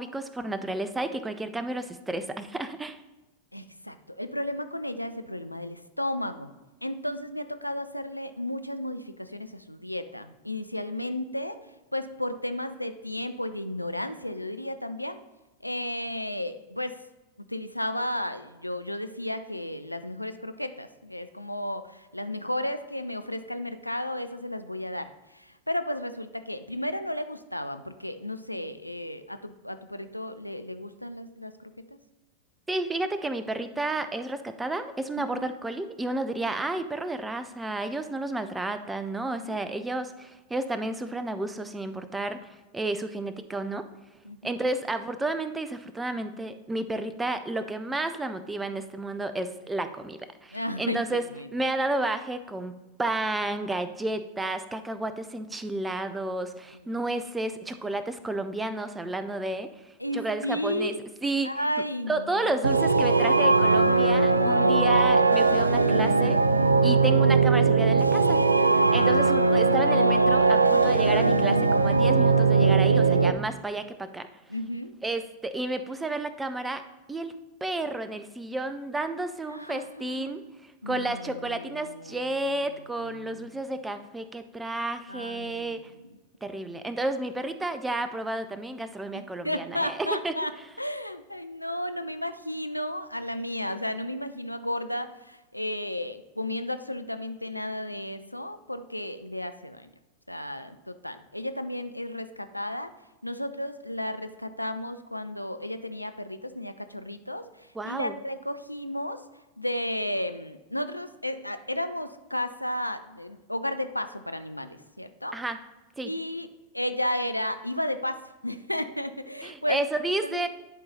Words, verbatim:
por naturaleza y que cualquier cambio los estresa. Exacto. El problema con ella es el problema del estómago. Entonces me ha tocado hacerle muchas modificaciones a su dieta. Inicialmente, pues por temas de tiempo y de ignorancia, yo diría también, eh, pues utilizaba, yo, yo decía que las mejores croquetas, que es como las mejores que me ofrezca el mercado, esas se las voy a dar. Pero pues resulta que primero no le gustaba, porque no sé, eh, ¿a tu, a tu perrito le, le gustan las, las croquetas? Sí, fíjate que mi perrita es rescatada, es una border collie y uno diría, ay, perro de raza, ellos no los maltratan, ¿no? O sea, ellos, ellos también sufren abusos sin importar eh, su genética o no. Entonces, afortunadamente y desafortunadamente, mi perrita lo que más la motiva en este mundo es la comida. Ay, Entonces, sí. me ha dado baje con pan, galletas, cacahuates enchilados, nueces, chocolates colombianos, hablando de ¿En chocolates japoneses. serio? Sí, Ay, to- todos los dulces que me traje de no. Colombia, un día me fui a una clase y tengo una cámara de seguridad en la casa. Entonces un- estaba en el metro a punto de llegar a mi clase, como a diez minutos de llegar ahí, o sea, ya más para allá que para acá. Ujú. Este, y me puse a ver la cámara y el perro en el sillón dándose un festín con las No. chocolatinas Jet, con los dulces de café que traje. Terrible. Entonces mi perrita ya ha probado también gastronomía colombiana, ¿eh? Ay, no, no me imagino a la mía, o sea, no me imagino a gorda eh, comiendo absolutamente nada de eso porque le hace daño. O sea, total. Ella también es rescatada. Nosotros la rescatamos cuando ella tenía perritos, tenía cachorritos, y la Wow. recogimos de... Nosotros eh, a- éramos casa, de- hogar de paso para animales, ¿cierto? Ajá, sí. Y ella era, iba de paso. Pues Eso dice.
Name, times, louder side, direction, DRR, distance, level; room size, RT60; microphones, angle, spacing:
voice 1, 0.0-3.0 32.7-43.9 44.4-51.2 51.5-52.7 53.0-60.9 61.2-61.6 62.1-66.4 66.8-68.4 68.9-74.3 75.0-76.8 77.1-77.3 77.6-85.8 86.4-90.3 107.7-108.1 115.3-115.6 116.0-116.1 119.4-120.5, right 2 dB, 10° right, 10 dB, 0.5 m, -31 dB
voice 2, 3.5-6.5 6.8-11.6 11.9-15.2 15.6-17.0 17.5-32.0 35.2-35.5 39.4-39.6 44.2-44.6 50.5-51.5 56.7-57.0 60.0-61.0 61.4-65.0 66.8-67.2 74.5-75.0 79.5-80.3 80.8-82.6 83.0-83.5 85.1-86.2 89.1-90.5 90.8-99.9 100.3-102.9 103.2-109.2 109.6-115.4 116.0-116.5 116.7-119.9 120.2-120.5, left 1 dB, 90° left, 10 dB, 0.4 m, -34 dB
sound 1, 62.6-73.3, right 3 dB, 80° right, 0.3 m, -20 dB
10.5 x 3.9 x 4.1 m, 1.1 s
figure-of-eight pair, 90°, 0 cm